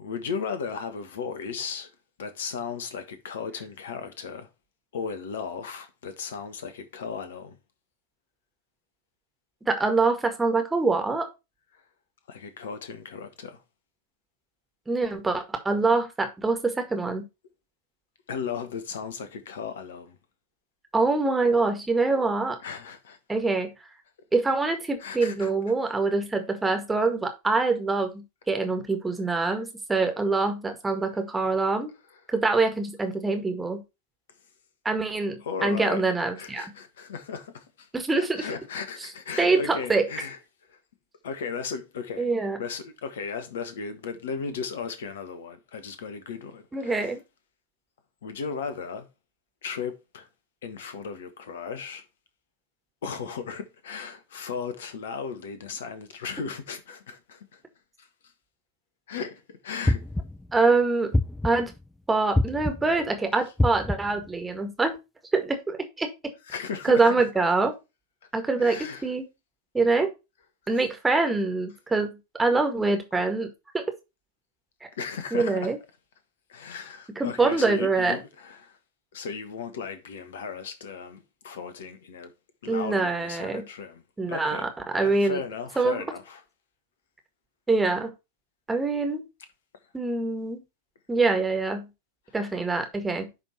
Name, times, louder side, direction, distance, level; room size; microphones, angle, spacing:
voice 1, 0.0-1.9 2.2-4.5 4.9-7.6 11.7-11.8 12.3-13.6 18.3-20.2 22.6-23.2 25.0-25.5 35.4-36.0 36.3-37.9 38.2-40.4 40.7-40.8 41.2-42.3 42.6-47.1 48.2-49.1 49.6-50.3 50.6-52.0 53.0-57.6 58.0-58.1 59.1-60.0 66.5-67.2 68.6-69.1 75.0-75.7 76.5-78.8 79.1-82.3 82.6-84.0 84.3-84.7 85.0-86.4, left 6 dB, 60° left, 1.4 m, -36 dB
voice 2, 9.7-11.3 14.9-17.3 20.9-22.6 23.3-23.7 24.3-31.9 32.3-33.8 34.9-36.7 37.9-38.4 39.0-39.1 39.4-40.1 42.2-42.6 46.7-47.2 60.5-61.1 61.4-61.7 62.1-64.9 65.3-66.1 66.8-67.7 68.3-69.2 69.7-70.1 70.7-73.5 73.7-73.9 74.8-74.9 75.3-75.8 77.2-78.2 82.7-83.7 84.2-85.4 85.8-86.0 87.7-88.1 88.7-89.2 89.9-90.6 91.1-91.9 92.3-93.3, right 3 dB, 10° right, 1.8 m, -25 dB
sound 1, 59.9-60.5 61.1-61.8 62.4-63.0 63.6-64.2, left 2 dB, 5° left, 0.4 m, -25 dB
10.5 x 3.7 x 4.4 m
figure-of-eight pair, 90°, 0 cm